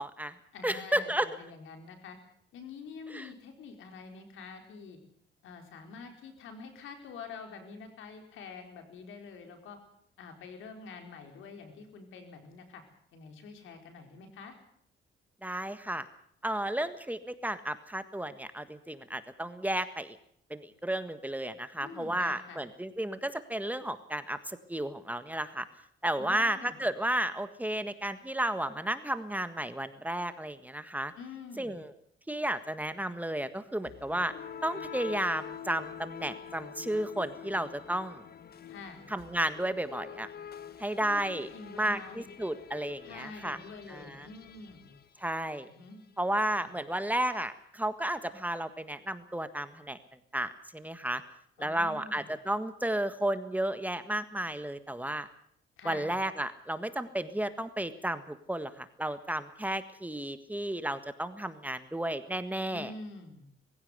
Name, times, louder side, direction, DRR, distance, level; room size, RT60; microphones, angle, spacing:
voice 1, 0.0-0.3 0.6-1.3 3.1-3.3 15.4-16.1 16.4-20.2 20.5-25.6 26.0-31.1 31.6-31.9 32.3-34.3 34.6-38.2 39.1-40.3 40.8-41.5 41.7-43.6 43.9-44.3 45.2-45.7 46.2-50.0 50.3-51.2 51.6-55.3 55.8-62.9, right 1 dB, 10° right, 10 dB, 1.6 m, -33 dB
voice 2, 0.5-2.2 2.5-5.0 5.4-9.8 10.2-12.8 13.1-14.6 21.8-22.6 26.2-26.8 31.2-31.8 38.7-39.0 41.0-42.3 43.0-44.9 45.7-46.0 46.5-46.7 51.6-52.3 55.8-56.1 62.7-63.5, left 4 dB, 85° left, 5 dB, 4.8 m, -46 dB
sound 1, 33.8-45.7, left 8 dB, 50° left, 1.4 m, -46 dB
21.5 x 16.0 x 8.2 m, 0.66 s
cardioid pair, 90°, 20 cm